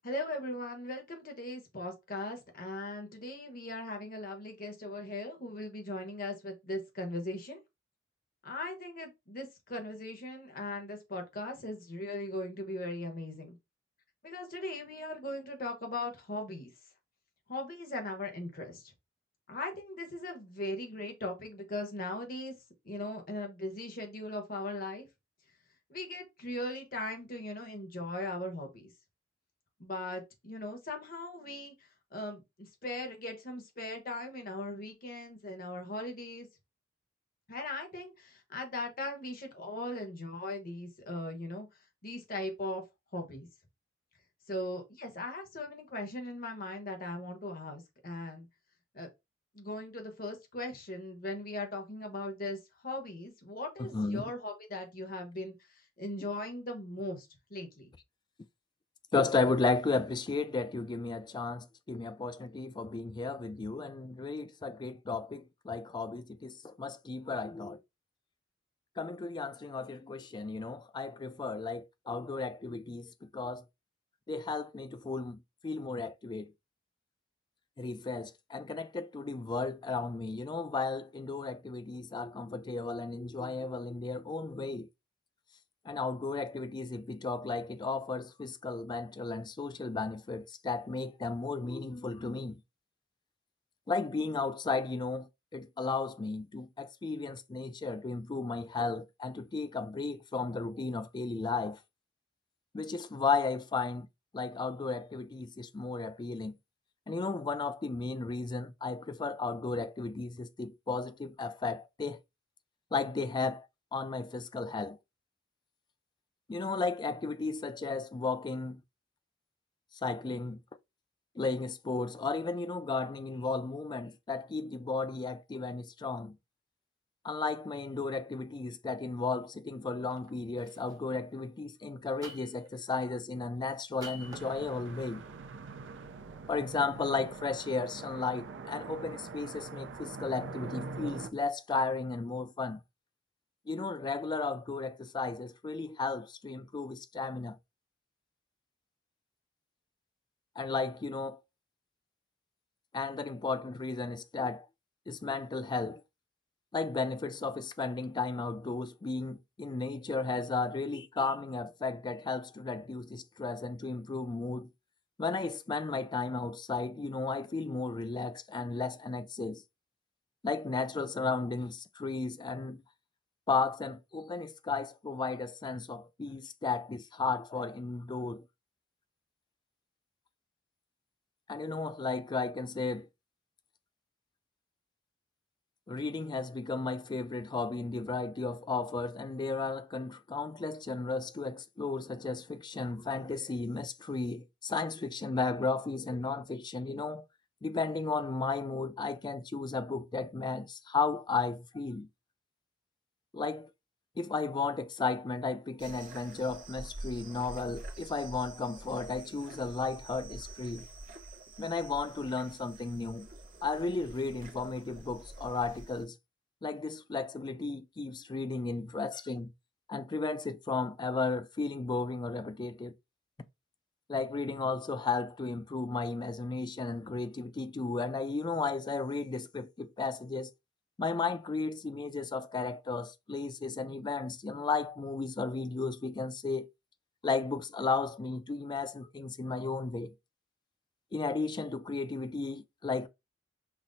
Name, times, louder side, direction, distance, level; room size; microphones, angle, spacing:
voice 1, 0.0-7.6 8.4-13.6 14.2-16.7 17.5-18.8 19.5-22.5 22.8-25.1 25.9-28.9 29.8-31.7 32.1-36.5 37.5-41.7 42.0-42.8 43.1-43.5 44.5-48.5 48.9-49.1 49.5-55.5 56.0-57.9, left 1 dB, 55° left, 1.0 m, -39 dB
voice 2, 53.8-54.3 59.1-67.8 69.0-73.6 74.3-76.5 77.8-84.9 85.9-92.6 93.9-101.8 102.7-104.1 104.3-106.6 107.1-112.2 112.9-115.0 116.5-118.8 120.0-120.6 121.4-126.4 127.2-135.2 136.5-142.8 143.7-147.6 150.6-151.4 152.9-154.7 155.1-156.0 156.7-164.7 165.2-169.6 170.4-172.8 173.5-178.4 181.5-183.1 185.9-197.3 197.6-202.1 203.3-203.7 204.2-210.9 211.6-213.3 213.6-216.2 216.6-219.5 219.9-222.9 224.1-230.5 231.0-236.7 237.2-240.1 241.1-243.1, left 4 dB, 25° left, 0.3 m, -34 dB
sound 1, 130.1-130.3 130.6-130.9 132.2-132.7 134.0-134.5, right 1 dB, 20° right, 0.6 m, -45 dB
sound 2, 134.2-141.3, right 4 dB, 85° right, 0.4 m, -43 dB
sound 3, 205.8-216.0, right 2 dB, 50° right, 1.0 m, -48 dB
5.7 x 2.0 x 2.6 m
head